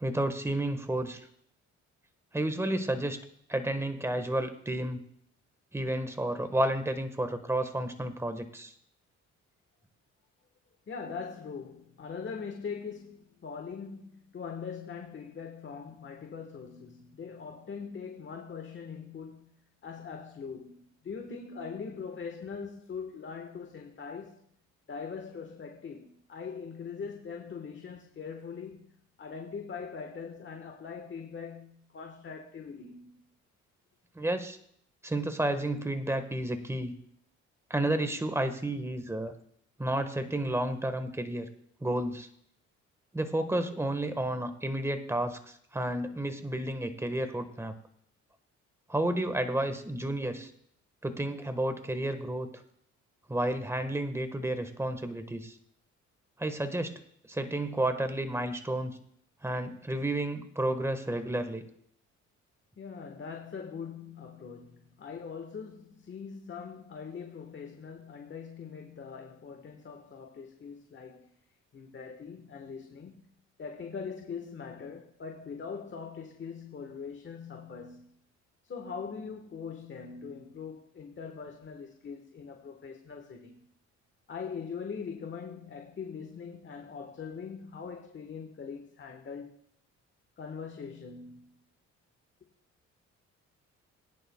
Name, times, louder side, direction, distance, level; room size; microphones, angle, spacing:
voice 1, 0.0-1.2 2.3-3.2 3.5-5.0 5.7-8.7 34.1-34.6 35.0-36.9 37.7-39.3 39.8-41.5 41.8-42.3 43.1-47.7 48.9-50.5 51.0-52.6 53.3-55.5 56.4-57.0 57.3-59.0 59.4-61.6, right 1 dB, 10° right, 1.3 m, -31 dB
voice 2, 10.9-19.6 19.8-24.4 24.9-33.2 62.8-71.3 71.7-73.3 73.6-78.2 78.6-83.6 84.3-89.5 90.4-91.6, left 6 dB, 40° left, 1.2 m, -42 dB
19.0 x 10.0 x 2.2 m
cardioid pair, 90°, 30 cm